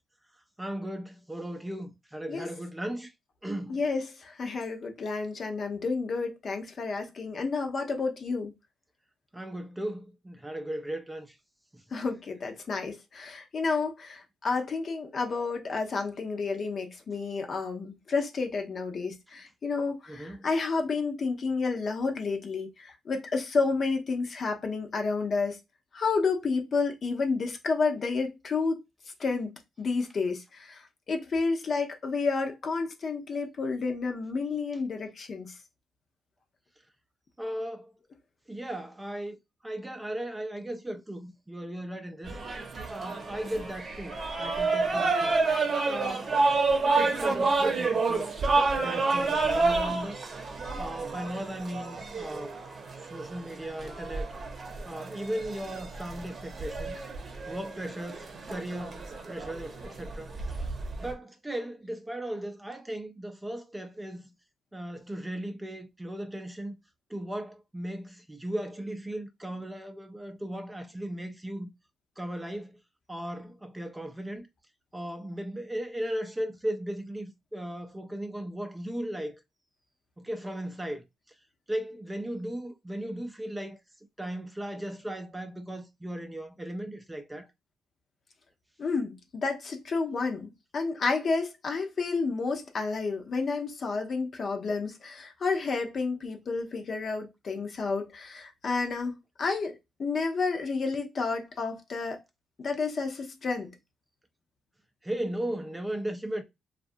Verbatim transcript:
I'm good. What about you? Had a, had a Yes, good lunch? yes, I had a good lunch and I'm doing good. Thanks for asking. And now, what about you? I'm good too. Had a good, great lunch. Okay, that's nice. You know, uh, thinking about uh, something really makes me um, frustrated nowadays. You know, Mm-hmm. I have been thinking a lot lately with uh, so many things happening around us. How do people even discover their true strength these days? It feels like we are constantly pulled in a million directions. Uh, yeah, I, I guess, I, I I guess you're true. You're, you're right in this. Uh, I get that too. I can get that too. Uh, take for example, that uh, by normal, uh, by normal I mean uh, social media, internet, uh, even your family expectations, work pressures, career pressures, et cetera. But still, despite all this, I think the first step is uh, to really pay close attention to what makes you actually feel come alive, uh, uh, to what actually makes you come alive or appear confident. Or maybe in in a nutshell, is basically uh, focusing on what you like, okay, from inside. Like when you do, when you do feel like time fly just flies by because you are in your element. It's like that. Mm, that's a true one. And I guess I feel most alive when I'm solving problems or helping people figure out things out. And uh, I never really thought of the that is as a strength. Hey, no, never underestimate.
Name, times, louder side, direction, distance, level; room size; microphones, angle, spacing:
voice 1, 0.6-3.1 3.4-3.8 9.3-11.4 11.7-11.8 20.1-20.4 37.4-37.9 38.5-39.4 39.6-42.4 42.9-45.3 45.9-46.4 46.8-48.3 48.8-50.2 50.8-52.6 53.1-54.3 54.9-57.0 57.5-60.6 61.0-64.3 64.7-66.8 67.1-71.7 72.2-72.8 73.1-74.5 74.9-79.4 80.2-81.0 81.7-83.8 84.2-87.5 105.0-106.4, right 1 dB, 10° right, 0.4 m, -36 dB
voice 2, 3.7-8.5 11.9-25.6 25.9-28.8 29.2-29.5 29.8-30.8 31.1-35.5 88.8-99.1 99.4-99.7 100.0-102.2 102.6-103.7, left 4 dB, 45° left, 0.7 m, -30 dB
sound 1, 42.2-61.1, right 3 dB, 45° right, 0.8 m, -29 dB
2.6 x 2.4 x 2.5 m
cardioid pair, 90°, 0 cm